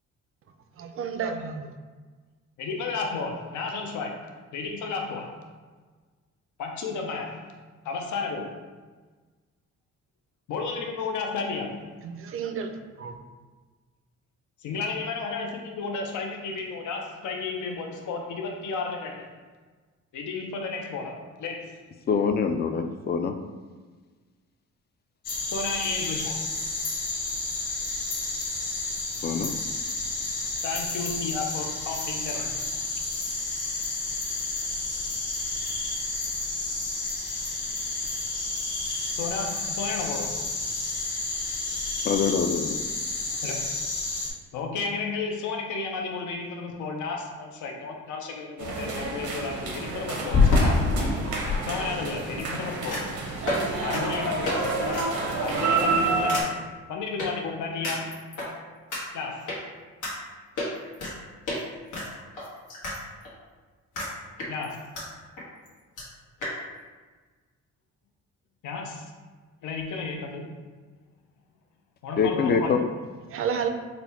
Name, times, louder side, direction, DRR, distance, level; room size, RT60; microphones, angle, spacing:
voice 1, 0.8-1.7 12.0-12.7 13.0-13.2 73.3-73.7, right 7 dB, 45° right, 6 dB, 0.5 m, -30 dB
voice 2, 2.6-5.4 6.6-7.5 7.8-8.6 10.5-11.9 14.6-19.3 20.1-21.8 25.4-26.5 30.6-32.6 39.1-40.4 43.4-43.6 44.5-50.9 51.7-53.1 53.8-56.6 56.9-58.2 59.1-59.5 64.5-64.9 68.6-69.1 69.6-70.5 72.0-72.8, left 4 dB, 75° left, 2 dB, 0.7 m, -33 dB
voice 3, 22.1-23.4 29.2-29.5 42.0-42.8 72.2-72.8, left 6 dB, 35° left, 7 dB, 0.4 m, -24 dB
sound 1, 25.2-44.3, left 3 dB, 50° left, 1.0 m, -31 dB
sound 2, 47.8-47.9 50.3-51.6 52.9-53.1 53.4-53.6 53.9-54.0 54.4-54.6 54.9-55.1 55.5-55.7 56.3-56.4 57.2-57.3 57.8-58.5 58.9-59.0 59.5-59.6 60.0-60.1 60.6-61.1 61.5-61.6 61.9-63.0 63.2-63.3 63.9-64.1 64.4-65.0 65.4-65.5 65.7-65.8 66.0-66.1 66.4-66.5, left 3 dB, 90° left, 1.3 m, -26 dB
sound 3, 48.6-56.4, right 3 dB, 80° right, 0.9 m, -29 dB
4.1 x 2.2 x 4.2 m, 1.4 s
cardioid pair, 90°, 30 cm